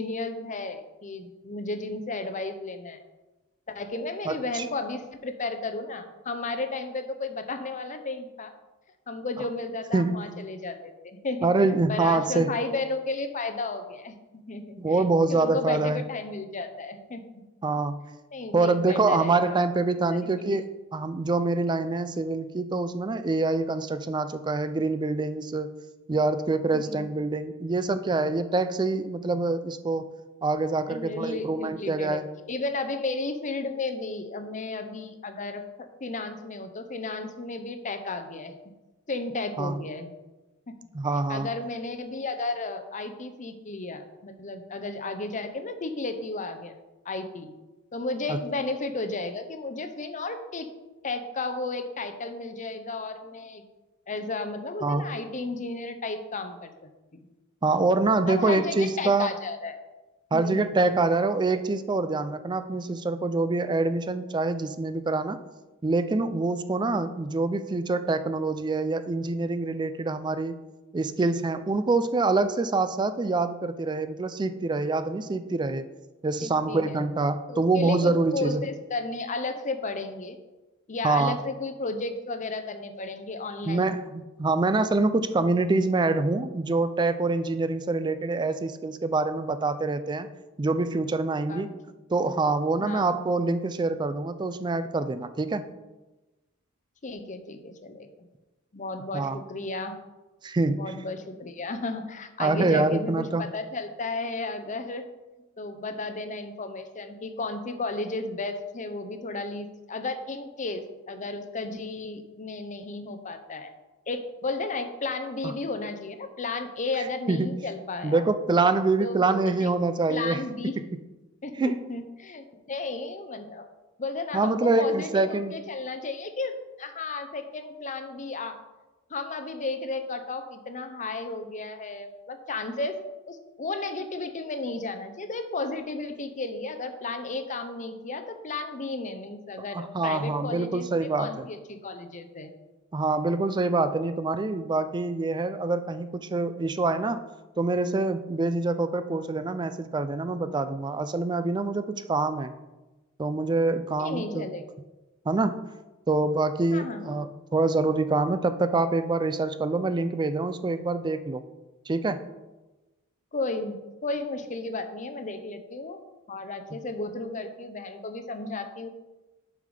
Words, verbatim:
Seniors है कि मुझे जिनसे एडवाइस लेना है, ताकि मैं मेरी बहन को अच्छा। अभी से प्रिपेयर करूँ ना। हमारे टाइम पे तो कोई बताने वाला नहीं था, हमको जो मिल जाता हम वहां चले जाते अरे थे। पर हाँ आजकल से, भाई बहनों के लिए फायदा हो गया है और बहुत कि ज्यादा उनको फायदा बैठे है। बैठाए मिल जाता है। हाँ। नहीं, और अब ये देखो बेटर है हमारे टाइम पे भी था नहीं, सारी क्योंकि चीजें। हम जो मेरी लाइन है सिविल की, तो उसमें ना एआई कंस्ट्रक्शन आ चुका है, ग्रीन बिल्डिंग्स या अर्थक्वेक रेजिस्टेंट हम्म। बिल्डिंग, ये सब क्या है, ये टेक से ही मतलब इसको आगे जा करके थोड़ा इम्प्रूवमेंट किया रिलेटेड गया है। है। इवन अभी मेरी फील्ड में भी, अब मैं अभी अगर फिनांस में हूँ तो फिनांस में भी टेक आ गया है, फिनटेक हो हाँ गया है। हाँ हाँ अगर मैंने भी अगर आईटी सीख लिया, मतलब अगर आगे जाके मैं सीख लेती हूँ आगे आईटी, तो मुझे एक अच्छा। बेनिफिट हो जाएगा कि मुझे फिन और टेक टेक का वो एक टाइटल मिल जाएगा, और मैं एज अ मतलब होता है ना हाँ आईटी इंजीनियर टाइप काम कर सकती हूँ। हाँ, और ना अब देखो हर एक जगह चीज का, टेक आ जा रहा है। हर जगह हम्म। टैग आ जा रहा है। और एक चीज का और ध्यान रखना, अपनी सिस्टर को जो भी एडमिशन चाहे जिसमें भी कराना, लेकिन वो उसको ना जो भी फ्यूचर टेक्नोलॉजी है या इंजीनियरिंग रिलेटेड हमारी स्किल्स हैं, उनको उसके अलग से साथ साथ याद करती रहे, मतलब सीखती रहे, याद नहीं सीखती रहे, जैसे शाम को सीखती एक रहे, घंटा, तो वो उसके लिए बहुत कुछ जरूरी चीज है। कोर्सेज करने अलग से पड़ेंगे, या अलग हाँ से कोई प्रोजेक्ट्स वगैरह करने पड़ेंगे मैं ऑनलाइन। हाँ मैं ना असल में कुछ कम्युनिटीज में ऐड हूँ जो टेक और इंजीनियरिंग से रिलेटेड ऐसी स्किल्स के बारे में बताते रहते हैं जो भी फ्यूचर में आएंगी। अच्छा। तो हाँ वो ना मैं हाँ आपको लिंक शेयर कर दूंगा, तो उसमें ऐड कर देना, ठीक है। ठीक है, ठीक है, चलेगा। बहुत बहुत हाँ शुक्रिया, बहुत बहुत शुक्रिया आगे अरे यार जाके भी इतना कुछ तो, पता चलता है अगर, तो बता देना इंफॉर्मेशन कि कौन सी कॉलेजेस बेस्ट है, वो भी थोड़ा लिस्ट, अगर इन केस अगर उसका जी में नहीं हो पाता है। एक बोल देना, एक प्लान बी भी होना चाहिए ना, प्लान ए अगर नहीं चल पाया देखो प्लान बी भी प्लान ए तो ही एक होना चाहिए प्लान बी नहीं मतलब, बोल देना हाँ हमको मतलब एक पॉजिटिव होके सेकंड, चलना चाहिए कि हाँ सेकंड प्लान भी आ, हम अभी देख रहे कट ऑफ इतना हाई हो गया है, मतलब चांसेस उस वो नेगेटिविटी में नहीं जाना चाहिए, तो एक पॉजिटिविटी के लिए अगर प्लान ए काम नहीं किया तो प्लान बी में, मीन्स अगर हाँ प्राइवेट हाँ बिल्कुल कॉलेजेस सही में बात कौन है। सी अच्छी कॉलेजेस है। हाँ बिल्कुल सही बात है, नहीं तुम्हारी बाकी ये है, अगर कहीं कुछ इशू आए ना तो मेरे से बेझिझक होकर पूछ लेना, मैसेज कर देना, मैं बता दूंगा। असल में अभी ना मुझे कुछ काम है, तो मुझे नहीं काम नहीं तो, चलेगा। है ना, तो बाकी हाँ हाँ हाँ। अ, थोड़ा जरूरी काम है, तब तक आप एक बार रिसर्च कर लो, मैं लिंक भेज रहा हूँ, इसको एक बार देख लो, ठीक है। कोई कोई मुश्किल की बात नहीं है, मैं देख लेती हूँ और अच्छे से गो थ्रू करती हूँ, बहन को भी समझाती हूँ।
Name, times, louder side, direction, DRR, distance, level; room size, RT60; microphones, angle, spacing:
voice 1, 0.0-3.0 3.7-8.5 9.1-11.5 11.9-17.4 18.3-19.6 20.1-20.6 26.7-27.0 30.9-32.2 32.5-35.6 36.0-38.5 39.1-40.1 40.7-40.8 41.3-46.8 47.0-47.5 47.9-50.7 51.0-53.6 54.1-57.3 58.3-59.8 60.3-60.7 76.4-77.2 77.5-80.4 80.9-83.9 91.5-91.6 92.8-93.1 97.0-98.1 98.7-99.9 100.7-105.1 105.6-113.7 114.1-118.2 119.0-119.7 120.1-120.8 121.4-123.7 124.0-128.6 129.1-133.0 133.3-142.5 154.0-154.6 156.7-157.0 163.3-163.8 164.0-166.0 166.3-168.9, left 3 dB, 35° left, 8 dB, 0.7 m, -33 dB
voice 2, 4.3-4.6 9.9-10.3 11.4-12.5 14.8-16.0 17.6-18.0 18.5-20.6 20.9-25.7 26.1-30.1 30.4-32.3 39.6-39.8 40.9-41.5 48.3-48.4 54.8-55.1 57.6-59.3 60.3-65.4 65.8-70.6 70.9-75.9 76.2-78.6 81.0-81.4 83.7-90.3 90.6-91.7 92.1-95.6 99.1-99.4 100.4-100.9 102.4-103.5 115.4-115.5 117.3-117.5 118.0-120.4 121.6-121.8 124.3-125.5 139.7-141.5 142.9-147.2 147.6-152.5 153.2-154.5 155.3-155.6 156.1-161.4 161.9-162.2, right 3 dB, 20° right, 12 dB, 0.4 m, -25 dB
7.0 x 5.6 x 4.9 m, 1.1 s
head